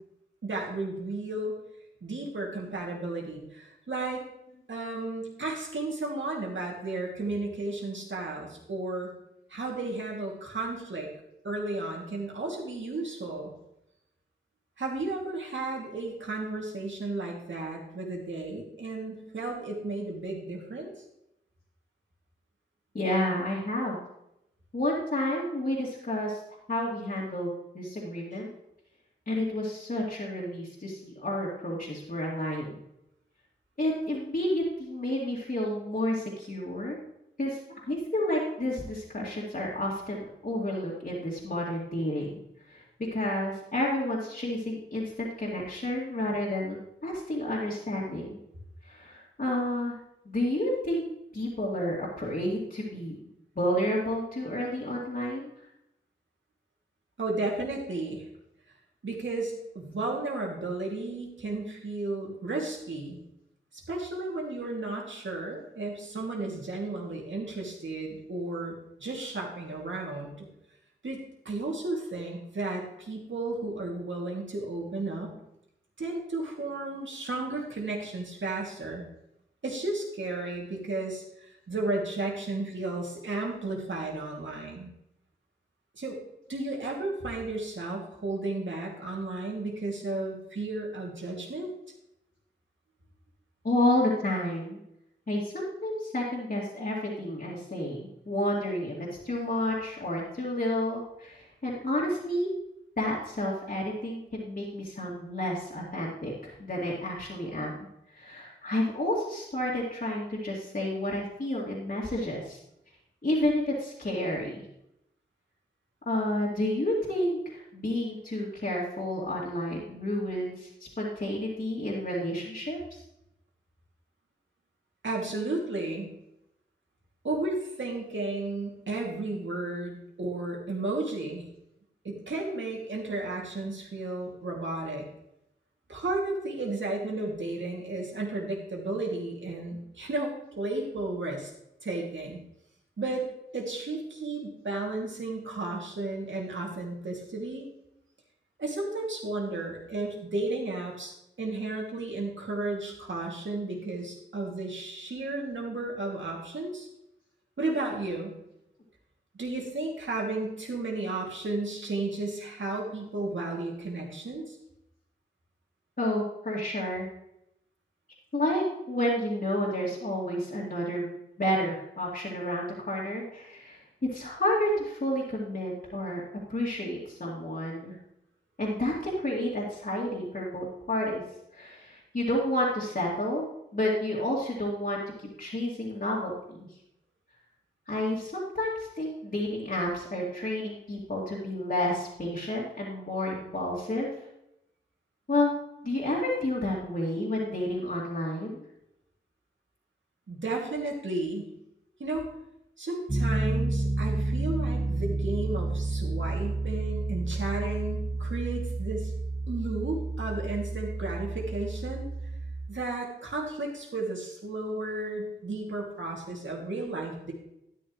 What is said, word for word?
that reveal deeper compatibility, like um, asking someone about their communication styles or how they handle conflict early on can also be useful. Have you ever had a conversation like that with a date and felt it made a big difference? Yeah, I have. One time we discussed how we handled disagreement, and it was such a relief to see our approaches were aligning. It immediately made me feel more secure because I feel like these discussions are often overlooked in this modern dating because everyone's chasing instant connection rather than lasting understanding. Uh, do you think people are afraid to be vulnerable too early online? Oh, definitely. Because vulnerability can feel risky, especially when you're not sure if someone is genuinely interested or just shopping around. But I also think that people who are willing to open up tend to form stronger connections faster. It's just scary because the rejection feels amplified online. So, do you ever find yourself holding back online because of fear of judgment? All the time. I sometimes second guess everything I say, wondering if it's too much or too little. And honestly, that self editing can make me sound less authentic than I actually am. I've also started trying to just say what I feel in messages, even if it's scary. Uh, do you think being too careful online ruins spontaneity in relationships? Absolutely. Overthinking every word or emoji, it can make interactions feel robotic. Part of the excitement of dating is unpredictability and, you know, playful risk taking. But it's tricky balancing caution and authenticity. I sometimes wonder if dating apps inherently encourage caution because of the sheer number of options. What about you? Do you think having too many options changes how people value connections? Oh, for sure. Like when you know there's always another better option around the corner, it's harder to fully commit or appreciate someone. And that can create anxiety for both parties. You don't want to settle, but you also don't want to keep chasing novelty. I sometimes think dating apps are training people to be less patient and more impulsive. Well, do you ever feel that way when dating online? Definitely. You know, sometimes I feel like the game of swiping and chatting creates this loop of instant gratification that conflicts with the slower, deeper process of real life.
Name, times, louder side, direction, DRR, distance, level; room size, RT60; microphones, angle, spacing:
voice 1, 0.4-1.6 2.0-4.2 4.7-9.1 9.5-11.1 11.4-13.5 14.8-20.9 57.2-58.2 59.0-63.2 63.7-70.5 71.0-75.4 76.0-79.0 79.6-84.9 86.0-86.2 86.5-91.7 125.0-126.1 127.2-131.4 132.0-135.1 135.9-141.5 141.8-142.4 143.0-143.3 143.5-147.7 148.6-156.9 157.6-158.3 159.3-164.6 200.3-201.5 202.0-202.3 202.8-209.1 209.5-212.0 212.7-217.3, right 2 dB, 80° right, -1 dB, 2.5 m, -33 dB
voice 2, 22.9-24.0 24.7-26.4 26.7-28.5 29.3-32.8 33.8-37.0 37.4-37.6 37.9-42.4 42.7-42.8 43.1-48.4 48.8-50.0 50.3-51.1 51.3-53.2 53.6-55.5 93.6-94.8 95.3-102.5 103.0-107.8 108.2-112.6 113.2-114.6 116.1-120.7 121.0-122.8 166.0-167.1 168.3-176.2 176.5-177.9 178.6-181.2 181.5-186.7 187.9-194.1 195.3-195.5 195.8-198.6, left 1 dB, 50° left, -5 dB, 2.4 m, -30 dB
Piano, 203.1-212.7, right 2 dB, 20° right, 0.7 m, -30 dB
12.0 x 10.0 x 3.1 m, 0.81 s
wide cardioid pair, 55°, 19 cm